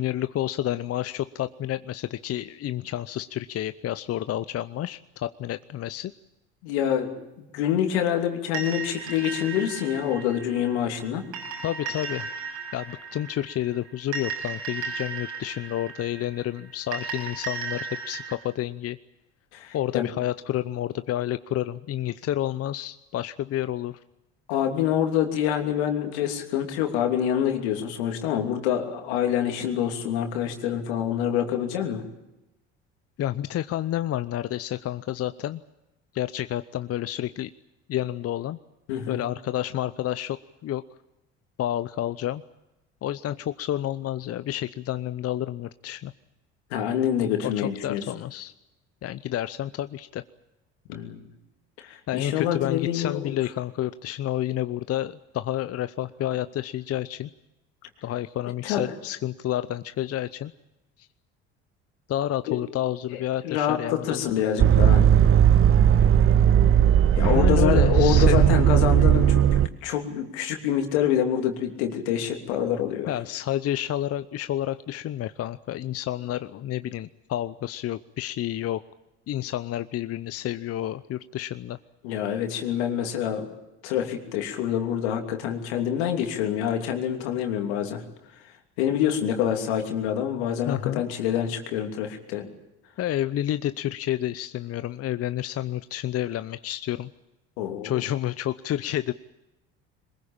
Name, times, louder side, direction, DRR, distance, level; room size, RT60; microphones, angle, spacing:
voice 1, 0.0-6.1 11.6-12.3 12.7-19.0 19.7-24.0 33.2-35.6 36.1-37.5 37.9-38.6 39.1-40.4 40.6-40.8 41.6-42.4 43.0-46.1 47.4-48.5 49.0-50.2 52.1-57.3 58.0-60.5 61.0-61.1 62.1-64.3 67.3-68.5 73.1-78.8 79.3-81.8 90.7-91.0 93.0-97.1 97.8-99.1, left 12 dB, 45° left, 13 dB, 0.8 m, -30 dB
voice 2, 6.6-11.2 19.5-20.1 24.5-32.0 38.9-39.2 46.7-48.0 50.9-51.3 51.8-53.4 58.6-58.9 62.5-62.6 63.1-65.3 67.1-73.1 82.0-83.5 83.8-88.0 88.8-92.5 97.6-98.0, left 10 dB, 80° left, 4 dB, 3.0 m, -26 dB
sound 1, 8.5-18.3, right 5 dB, 85° right, 7.7 m, -36 dB
sound 2, 64.6-69.7, right 9 dB, 40° right, 0.9 m, -17 dB
22.5 x 21.0 x 8.8 m, 0.97 s
hypercardioid pair, 65°, 32 cm